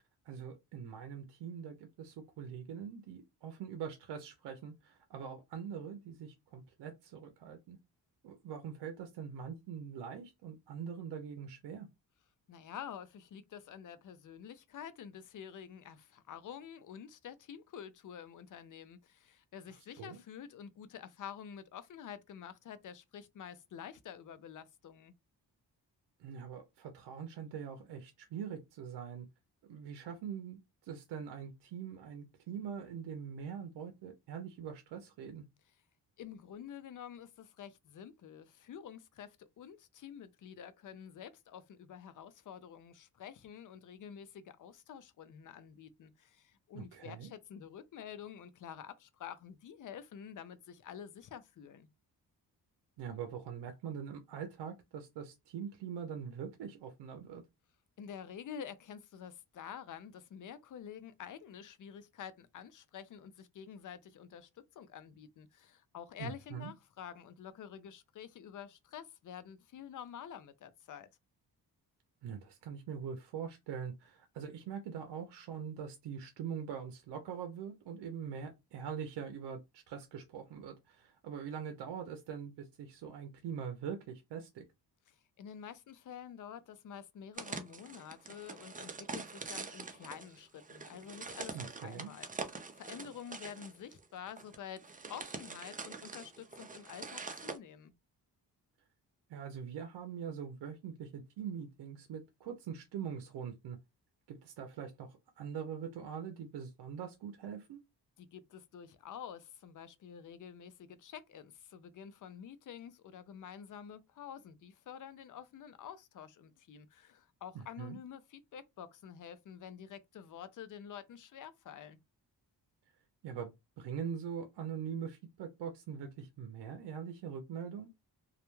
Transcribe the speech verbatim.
Also in meinem Team, da gibt es so Kolleginnen, die offen über Stress sprechen, aber auch andere, die sich komplett zurückhalten. W- Warum fällt das denn manchen leicht und anderen dagegen schwer? Naja, häufig liegt das an der Persönlichkeit, den bisherigen Erfahrungen und der Teamkultur im Unternehmen. Wer sich Ach sicher so. fühlt und gute Erfahrungen mit Offenheit gemacht hat, der spricht meist leichter über Belastungen. Ja, aber Vertrauen scheint ja auch echt schwierig zu sein. Wie schaffen es denn ein Team, ein Klima, in dem mehr Leute ehrlich über Stress reden? Im Grunde genommen ist es recht simpel. Führungskräfte und Teammitglieder können selbst offen über Herausforderungen sprechen und regelmäßige Austauschrunden anbieten. Und Okay. wertschätzende Rückmeldungen und klare Absprachen, die helfen, damit sich alle sicher fühlen. Ja, aber woran merkt man denn im Alltag, dass das Teamklima dann wirklich offener wird? In der Regel erkennst du das daran, dass mehr Kollegen eigene Schwierigkeiten ansprechen und sich gegenseitig Unterstützung anbieten. Auch ehrliche Mhm. Nachfragen und lockere Gespräche über Stress werden viel normaler mit der Zeit. Ja, das kann ich mir wohl vorstellen. Also ich merke da auch schon, dass die Stimmung bei uns lockerer wird und eben mehr ehrlicher über Stress gesprochen wird. Aber wie lange dauert es denn, bis sich so ein Klima wirklich festigt? In den meisten Fällen dauert das meist mehrere Monate und entwickelt sich dann in kleinen Schritten, also nicht alles auf Okay. einmal. Veränderungen werden sichtbar, sobald Offenheit und Unterstützung im Alltag zunehmen. Ja, also wir haben ja so wöchentliche Teammeetings mit kurzen Stimmungsrunden. Gibt es da vielleicht noch andere Rituale, die besonders gut helfen? Die gibt es durchaus, zum Beispiel regelmäßige Check-ins zu Beginn von Meetings oder gemeinsame Pausen. Die fördern den offenen Austausch im Team. Auch Mhm. anonyme Feedbackboxen helfen, wenn direkte Worte den Leuten schwerfallen. Ja, aber bringen so anonyme Feedbackboxen wirklich mehr ehrliche Rückmeldungen?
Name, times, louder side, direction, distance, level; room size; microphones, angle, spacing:
voice 1, 0.2-7.8 8.2-11.9 20.0-20.2 26.2-29.3 29.7-35.4 46.7-47.3 53.0-57.4 66.2-66.7 72.2-84.6 91.5-92.1 99.3-103.8 104.3-107.8 117.5-118.0 123.2-123.5 123.8-127.9, right 7 dB, 85° right, 0.6 m, -43 dB
voice 2, 12.5-25.1 36.2-51.9 58.0-71.1 85.1-91.6 91.8-92.3 92.8-94.8 95.1-97.9 108.2-122.0, left 8 dB, 50° left, 0.5 m, -49 dB
sound 1, 87.3-97.6, right 4 dB, 20° right, 0.5 m, -45 dB
2.3 x 2.1 x 3.0 m
cardioid pair, 80°, 41 cm